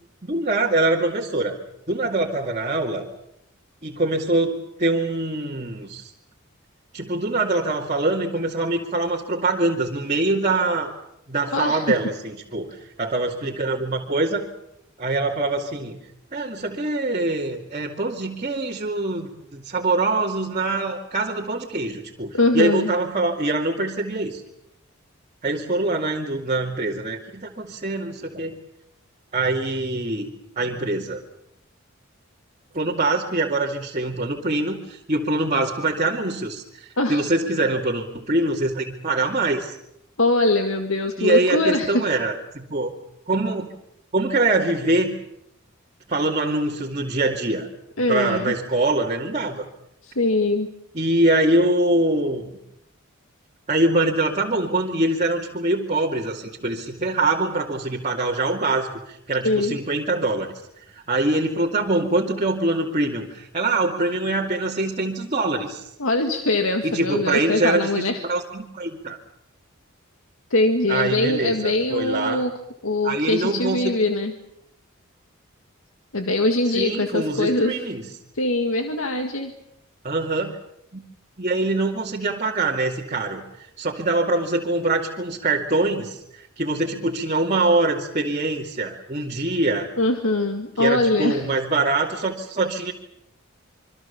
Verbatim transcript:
Do nada, ela era professora. Do nada ela tava na aula e começou a ter uns. Tipo, do nada ela tava falando e começava meio que falar umas propagandas no meio da, da fala dela, assim, tipo, ela tava explicando alguma coisa, aí ela falava assim, é, não sei o quê, é, pães de queijo saborosos na casa do pão de queijo, tipo, e aí Uhum. voltava a falar, e ela não percebia isso. Aí eles foram lá na, indu- na empresa, né? O que que tá acontecendo? Não sei o quê. Aí a empresa, plano básico, e agora a gente tem um plano premium, e o plano básico vai ter anúncios. Se vocês quiserem o plano premium, vocês têm que pagar mais. Olha, meu Deus, que E aí a loucura. questão era, tipo, como, como que ela ia viver falando anúncios no dia a dia? Pra, na É, escola, né? Não dava. sim. E aí o, aí o marido dela, tá bom, quando, e eles eram, tipo, meio pobres, assim, tipo, eles se ferravam para conseguir pagar já o básico, que era, tipo, Sim. cinquenta dólares. Aí ele falou, tá bom, quanto que é o plano premium? Ela, ah, o premium é apenas seiscentos dólares. Olha a E, diferença, meu tipo, para Deus, ele já era coitada da difícil mulher. pagar os cinquenta. Entendi. É Aí, bem, é beleza, bem foi o, lá. o Aí que a ele não gente vive, conseguiu. né? É bem hoje em dia com Sim, essas com os coisas. streamings. Sim, verdade. Aham. E aí ele não conseguia pagar, né, esse caro. Só que dava pra você comprar, tipo, uns cartões que você, tipo, tinha uma hora de experiência, um dia, Uhum. que era, Olha. tipo, mais barato, só que só tinha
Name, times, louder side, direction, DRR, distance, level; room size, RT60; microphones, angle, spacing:
voice 1, 0.2-1.6 1.9-3.0 3.8-6.1 6.9-10.9 11.3-14.5 15.0-16.0 16.3-24.4 25.4-28.5 29.3-30.3 30.6-31.2 32.7-39.7 41.2-42.9 43.3-43.7 44.1-45.2 46.1-47.7 48.1-49.6 50.9-52.6 53.7-60.5 60.9-65.9 66.8-69.2 70.9-72.4 73.0-74.0 76.7-78.0 80.0-80.5 80.9-81.0 81.4-83.4 83.8-89.9 90.8-92.9, right 2 dB, 35° right, -3 dB, 2.4 m, -24 dB
voice 2, 11.5-11.9 22.3-22.9 37.0-37.2 40.2-42.0 48.0-48.6 50.0-50.7 59.4-59.8 66.0-68.2 70.5-72.5 72.8-74.3 76.1-77.7 78.4-79.5 90.0-91.4, left 2 dB, 75° left, 5 dB, 2.0 m, -22 dB
27.0 x 24.5 x 7.1 m, 0.81 s
head